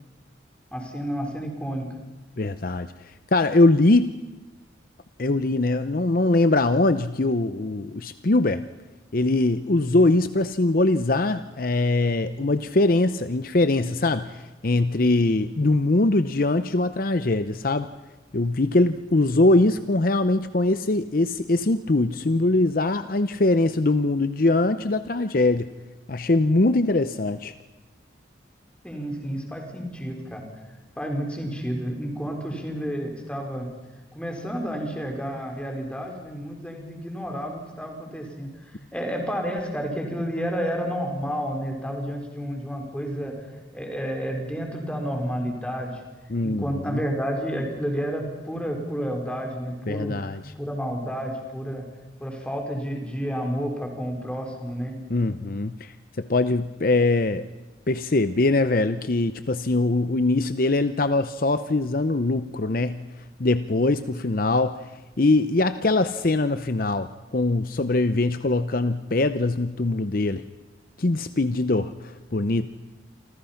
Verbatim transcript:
Uma cena, uma cena icônica. Verdade. Cara, eu li, eu li, né? Eu não, não lembro aonde que o, o Spielberg, ele usou isso para simbolizar é, uma diferença, indiferença, sabe? Entre do mundo diante de uma tragédia, sabe? Eu vi que ele usou isso com realmente com esse, esse, esse intuito, simbolizar a indiferença do mundo diante da tragédia. Achei muito interessante. Sim, sim, isso faz sentido, cara. Faz muito sentido. Enquanto o Schindler estava começando a enxergar a realidade, né, muitos ainda ignoravam o que estava acontecendo. É, é, parece, cara, que aquilo ali era, era normal, né? Estava diante de, um, de uma coisa é, é, dentro da normalidade, hum. enquanto, na verdade, aquilo ali era pura crueldade, né? Pura, verdade. Pura maldade, pura, pura falta de, de amor para com o próximo, né? Uhum. Você pode... É... perceber, né, velho, que, tipo assim, o, o início dele, ele tava só frisando lucro, né, depois, pro final, e, e aquela cena no final, com o sobrevivente colocando pedras no túmulo dele, que despedida bonita.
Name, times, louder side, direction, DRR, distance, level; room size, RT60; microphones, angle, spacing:
voice 1, 0.7-1.9 28.8-30.4 31.0-33.7 34.1-38.5 38.9-43.3 43.7-46.0 46.4-50.2 50.5-51.9 52.2-55.0, equal, 5° left, 2 dB, 4.3 m, -30 dB
voice 2, 2.4-2.9 3.3-4.1 5.2-8.6 9.1-17.9 18.3-25.7 26.1-27.5 46.3-47.0 49.9-50.4 55.1-55.9 56.2-57.5 57.9-63.0 63.4-64.8 65.2-70.4 71.0-72.7, left 2 dB, 50° left, 11 dB, 0.7 m, -22 dB
28.5 x 25.5 x 5.8 m, 1.2 s
head